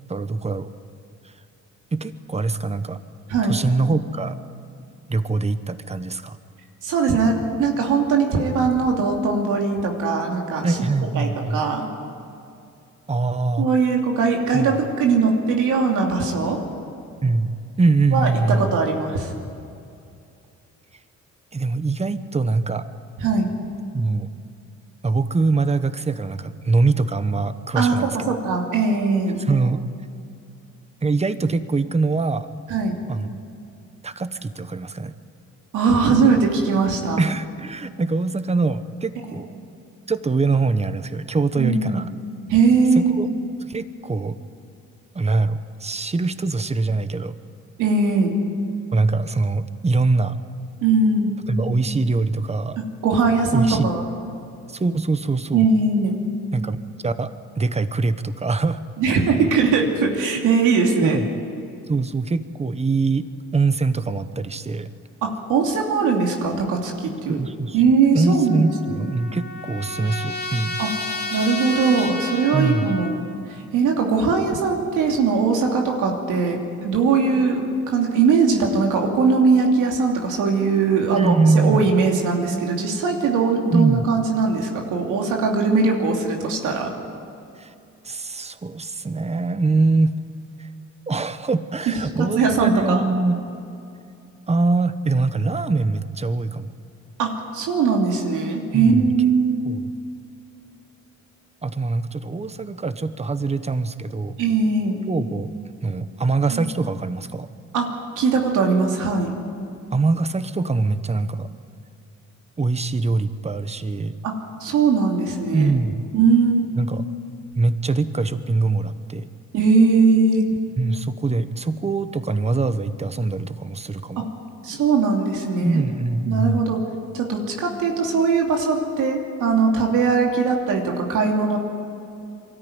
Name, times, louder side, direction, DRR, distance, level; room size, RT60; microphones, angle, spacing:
voice 1, 0.1-0.7 1.9-3.0 3.4-4.4 5.1-6.4 10.6-11.6 13.1-13.7 14.5-14.7 17.2-17.5 17.8-18.7 21.5-22.9 23.9-24.3 25.0-28.4 29.5-29.8 31.0-32.5 33.1-33.3 34.0-35.1 37.2-39.5 40.1-42.1 42.9-43.3 43.7-44.4 45.1-47.4 48.9-50.4 51.5-52.8 53.5-53.9 54.7-55.7 56.5-56.8 57.0-57.3 57.6-58.8 61.0-61.3 61.9-63.3 63.5-64.9 67.3-67.8 68.1-70.8 72.5-72.9 81.2-81.9 83.7-84.1 87.6-87.7 88.0-90.1 90.6-90.7 91.1-93.4 94.5-96.7 98.7-99.1 99.6-99.9 101.6-104.4 105.1-105.5 105.8-107.5 109.9-111.5 112.6-114.2 115.5-116.0 116.7-117.0 117.6-119.3 120.8-124.2 125.6-126.6, right 3 dB, 20° right, 12 dB, 1.1 m, -23 dB
voice 2, 6.8-10.8 11.1-11.9 13.6-16.6 18.1-19.3 23.2-23.5 27.7-28.0 28.3-29.4 32.7-33.0 35.7-37.2 39.5-39.6 41.6-42.1 42.5-43.1 47.8-48.4 50.8-51.3 53.0-54.1 55.5-56.2 59.0-61.2 65.2-67.4 67.7-68.9 70.8-70.9 71.3-73.1 73.5-86.9 92.2-93.1 97.2-99.6 104.4-105.0 106.5-106.7 107.7-107.9 108.2-109.4 114.2-114.3 114.6-115.7 116.1-116.6 119.5-120.5 124.2-124.3 124.6-125.8 126.3-126.8 127.1-131.6, right 4 dB, 85° right, 1 dB, 2.8 m, -20 dB
Trumpet, 68.5-73.2, left 2 dB, 30° left, 3.4 m, -31 dB
23.5 x 13.5 x 9.4 m, 2.5 s
cardioid pair, 90°, 30 cm